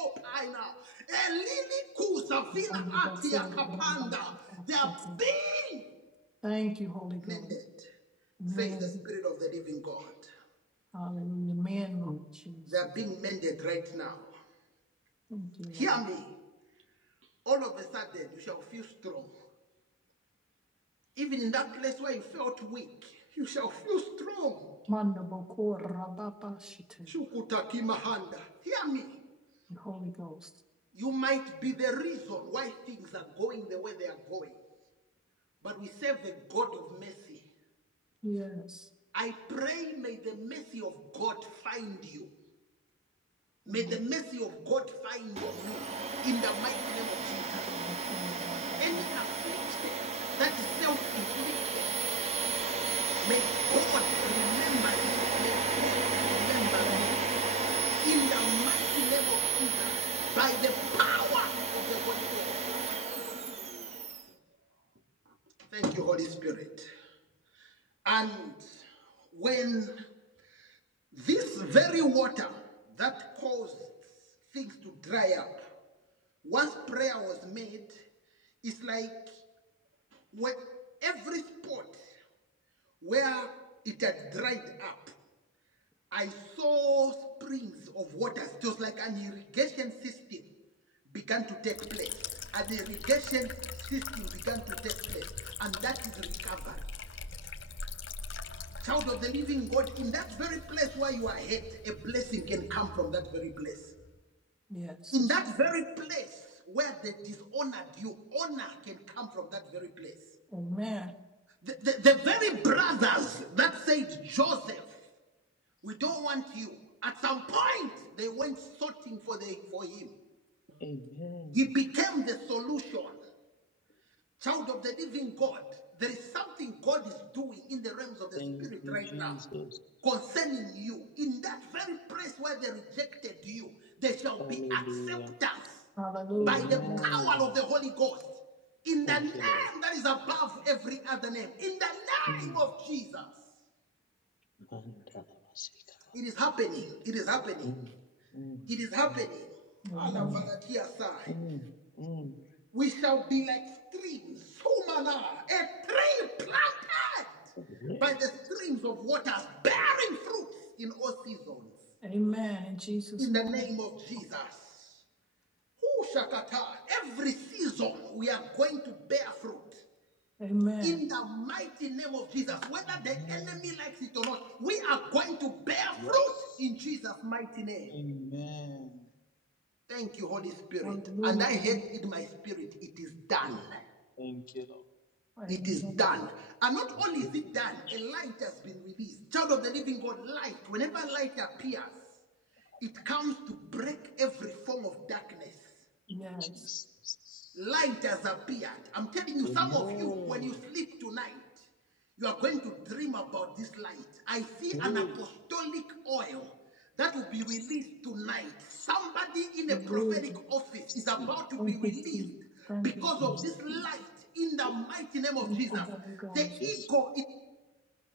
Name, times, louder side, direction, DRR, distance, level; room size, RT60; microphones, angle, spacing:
voice 1, 0.0-5.8 7.2-7.9 8.6-10.4 12.7-14.4 15.7-16.2 17.5-19.3 21.2-24.6 27.1-29.1 30.9-34.5 35.6-37.4 39.1-42.3 43.7-47.7 48.8-52.2 53.2-57.1 58.0-60.0 60.2-62.6 65.7-67.1 67.6-67.7 68.0-69.0 69.3-70.1 70.6-70.7 71.1-72.6 73.0-73.8 74.5-75.7 76.4-78.0 78.6-79.4 80.3-80.5 81.0-82.1 83.0-83.5 83.8-84.9 86.1-87.1 87.4-90.4 91.1-92.2 92.5-93.5 93.8-96.8 98.8-103.8 105.1-110.1 111.6-114.8 115.8-120.1 120.7-120.8 121.5-123.1 124.4-125.6 125.9-128.4 128.7-129.3 130.0-133.7 134.0-135.6 136.4-138.2 138.8-143.3 146.1-147.7 148.7-149.5 149.9-151.3 152.7-153.6 153.9-157.3 158.0-160.5 160.8-161.7 163.2-164.9 165.8-169.6 170.8-176.3 176.6-177.9 179.9-181.0 181.2-183.8 185.5-187.2 187.5-191.9 192.8-195.5 197.6-201.4 202.2-206.5 207.0-212.2 212.8-214.0 214.3-215.8 216.3-217.2, right 3 dB, 80° right, 4 dB, 3.3 m, -33 dB
voice 2, 2.7-4.1 4.8-5.2 6.4-7.6 8.4-9.0 10.9-12.7 15.3-15.9 24.9-27.1 29.7-30.5 38.2-38.9 43.7-44.0 47.5-49.0 56.8-57.0 104.7-105.1 110.5-111.1 136.0-137.0 149.8-150.4 162.0-163.6 170.4-171.0 172.5-172.6 180.4-180.5 180.8-181.8 185.4-186.0 196.1-196.5 209.7-210.2 211.6-212.3 212.7-213.3 215.4-216.5, equal, 5° right, 8 dB, 1.5 m, -36 dB
Domestic sounds home sounds, 45.4-64.2, right 4 dB, 35° right, 1.4 m, -32 dB
Liquid, 91.7-104.1, left 4 dB, 70° left, 3.8 m, -42 dB
voice 3, 120.8-121.6 128.3-129.8 134.4-135.3 136.4-137.4 139.1-139.7 142.3-142.6 144.6-146.2 147.6-147.9 148.3-148.7 149.1-149.2 150.1-150.5 151.3-151.7 151.9-152.4 157.6-158.1 172.7-173.7 176.0-176.2 176.8-176.9 177.9-179.1 184.2-184.9 187.2-187.3 187.9-188.0 191.1-191.2 192.7-193.0 196.2-197.8 199.4-200.6 204.7-205.2 207.5-207.9 211.0-211.3 211.8-211.9 212.2-212.3 213.2-213.4 213.7-213.9 214.6-214.7 215.7-215.8 216.6-216.9, left 2 dB, 45° left, 9 dB, 1.4 m, -40 dB
25.5 x 22.5 x 7.6 m, 1.1 s
head